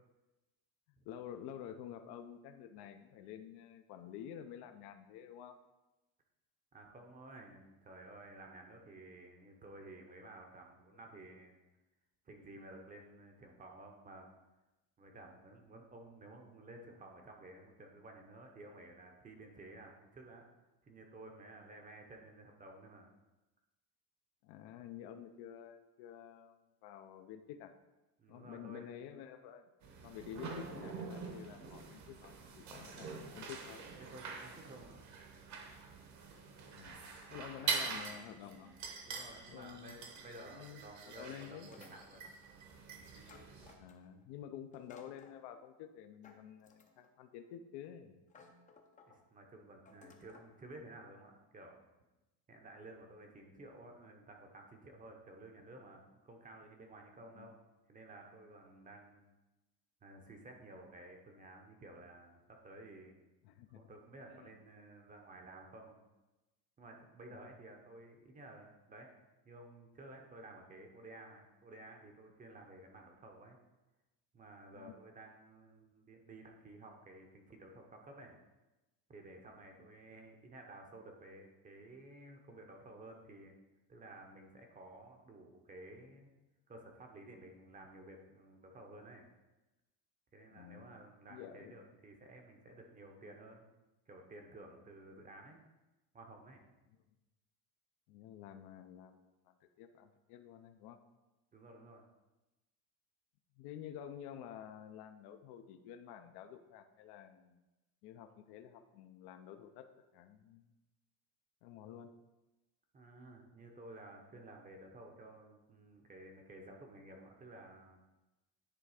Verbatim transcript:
lâu lâu rồi không gặp ông, chắc đợt này cũng phải lên ờ, quản lý rồi mới làm nhàn thế đúng không? À không ơi, trời ơi, làm nhà nước thì như tôi thì mới vào khoảng bốn năm thì trình gì mà được lên trưởng phòng ông mà, với cả muốn, muốn ông nếu mà ông muốn lên trưởng phòng ở trong cái môi trường cơ quan nhà nước thì ông phải là thi biên chế à công chức đã, chứ như tôi mới là le ve chân lên hợp đồng thôi mà. À, như ông là chưa chưa vào viên chức à? Ừ, đúng Đó, rồi bên tôi. bên ấy bên, vào vị trí viên chức hay là như là phó viên chức hoặc là chỉ có đều là viên chức thôi? Thế tôi là công chức thôi mà. Thế là ông vẫn đang làm ờ, hợp đồng à? Đúng rồi, nhưng mà bây, bây giờ hợp đồng bây giờ Đấu hợp lên đồng đấy. muôn thời hạn rồi. À, nhưng mà cũng phấn đấu lên vào công chức để mình còn thăng quan tiến chức chứ. Nói chung còn à, chưa chưa biết thế nào đúng không ạ, kiểu hiện tại lương của tôi là chín triệu á, tăng có tám chín triệu thôi, kiểu lương nhà nước mà không cao như bên ngoài như công đâu, thế nên là tôi còn đang à, suy xét nhiều cái phương án như kiểu là sắp tới thì không, tôi không biết là có nên ờ, ra ngoài làm không. Nhưng mà bây giờ ấy thì là tôi ít nhất là đấy, như ông trước ấy tôi làm ở cái ô đê a mà ô đê a ấy, thì tôi chuyên làm về cái mảng đấu thầu ấy, mà Ừ. giờ tôi đang đi, đi đăng ký học cái chứng chỉ đấu thầu cao cấp này, thì để sau này tôi ít nhất đào sâu được về cái công việc đấu thầu hơn, thì tức là mình sẽ có đủ cái cơ sở pháp lý để mình làm nhiều việc ừ, đấu thầu hơn ấy, thế nên là nếu À, mà làm như dạ, thế được thì sẽ mình sẽ được nhiều tiền hơn, kiểu tiền thưởng từ dự án ấy, hoa hồng ấy. như là làm mà làm làm trực tiếp ăn trực tiếp luôn đấy đúng không? Đúng rồi, đúng rồi. Thế như ông như ông là làm đấu thầu chỉ chuyên mảng giáo dục thôi à? Hay là như học như thế là học làm đấu thầu tất tất cả các món luôn? À, như tôi là chuyên làm về đấu thầu cho ừm, cái mấy cái giáo dục nghề nghiệp ạ, tức là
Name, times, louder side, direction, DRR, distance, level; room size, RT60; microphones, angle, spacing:
voice 1, 1.0-5.6 24.4-27.7 28.3-29.7 30.0-33.8 36.7-37.0 37.3-38.7 39.5-40.0 40.4-40.8 41.1-41.7 43.8-48.2 57.3-57.5 63.4-63.8 64.3-64.5 67.3-67.4 74.7-74.9 90.5-90.9 91.3-91.8 98.1-101.0 103.6-107.6 108.0-109.9 110.1-110.7 111.6-112.1, left 9 dB, 60° left, 8 dB, 0.7 m, -50 dB
voice 2, 6.7-11.6 12.2-14.3 15.0-20.4 20.8-23.1 28.2-29.0 34.0-35.0 39.1-42.3 49.1-51.8 52.5-57.6 57.9-59.2 60.0-63.2 63.7-66.0 66.8-69.1 69.4-73.6 74.3-78.3 79.1-83.5 83.9-86.3 86.7-89.3 90.3-93.7 94.1-95.6 96.1-96.6 101.5-102.0 112.9-118.0, right 2 dB, 20° right, 3 dB, 0.8 m, -54 dB
sound 1, 29.8-43.7, right 5 dB, 40° right, 1.0 m, -45 dB
sound 2, 41.7-42.5 43.3-44.2 44.7-45.4 46.2-47.2 47.8-47.9 48.3-49.2 49.9-50.5, left 4 dB, 20° left, 0.6 m, -60 dB
9.9 x 3.4 x 4.9 m, 1.0 s
cardioid pair, 150°, 43 cm